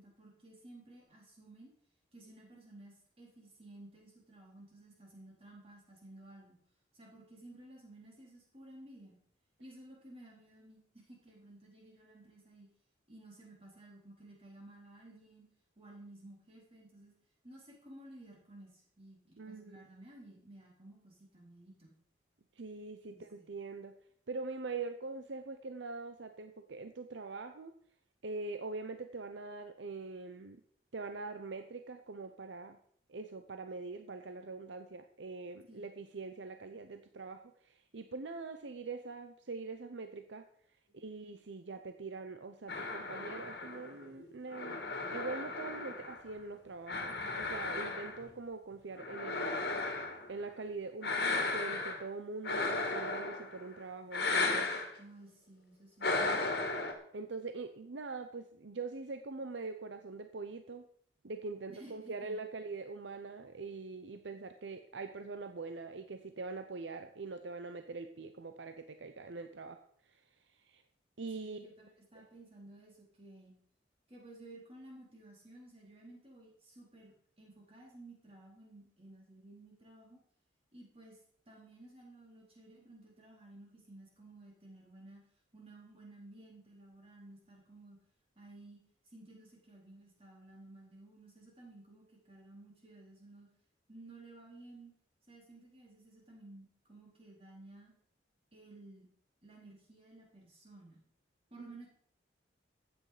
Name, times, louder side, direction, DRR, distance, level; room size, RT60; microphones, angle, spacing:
voice 1, 0.0-1.7 2.1-6.6 6.9-9.2 9.6-12.7 13.1-15.5 15.8-17.1 17.4-22.0 23.0-23.5 35.7-35.9 40.9-41.0 55.0-56.5 61.7-62.4 71.3-73.5 74.1-80.2 80.7-81.2 81.5-85.2 85.5-88.0 88.4-88.8 89.1-93.5 93.9-94.9 95.3-97.9 98.5-99.1 99.4-101.0 101.5-101.9, right 2 dB, 30° right, -2 dB, 4.1 m, -55 dB
voice 2, 19.4-19.8 22.6-23.9 24.3-27.7 28.2-30.6 30.9-32.8 33.1-40.4 40.9-44.8 45.1-49.6 50.3-54.9 57.1-60.8 61.2-69.8 70.1-70.2 70.7-70.8 71.2-71.6 72.1-72.2, right 3 dB, 75° right, 8 dB, 0.7 m, -43 dB
sound 1, 42.7-46.4 46.9-48.4 49.0-50.3 51.0-52.1 52.4-53.6 54.1-54.9 56.0-56.9, left 3 dB, 55° left, 1.9 m, -35 dB
13.5 x 8.9 x 5.0 m, 0.64 s
head